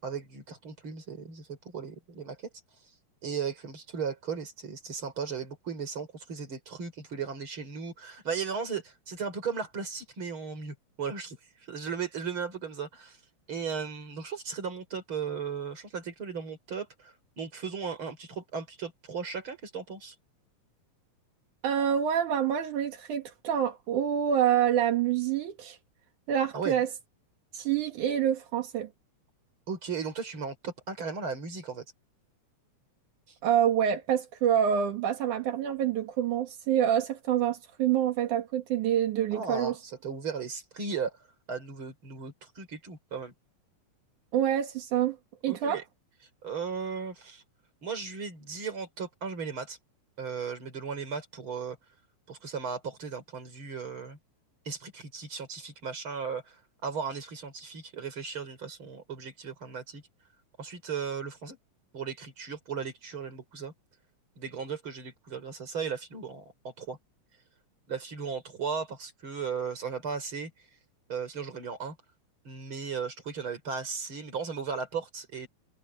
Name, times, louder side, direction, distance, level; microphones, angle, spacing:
voice 1, 0.0-2.5 3.2-13.2 13.5-20.2 26.5-26.8 29.7-31.9 39.3-41.1 41.5-43.3 45.5-45.8 46.4-47.4 47.8-49.8 50.2-51.8 52.3-54.2 54.7-56.6 56.8-60.0 60.6-61.6 61.9-63.7 64.4-67.0 67.9-70.5 71.1-72.0 72.5-75.5, right 6 dB, 40° right, 5.3 m, -36 dB
voice 2, 21.6-25.8 26.3-26.9 27.5-28.9 33.4-39.7 44.3-45.2 45.4-45.8, right 9 dB, 80° right, 3.2 m, -27 dB
omnidirectional pair, 3.4 m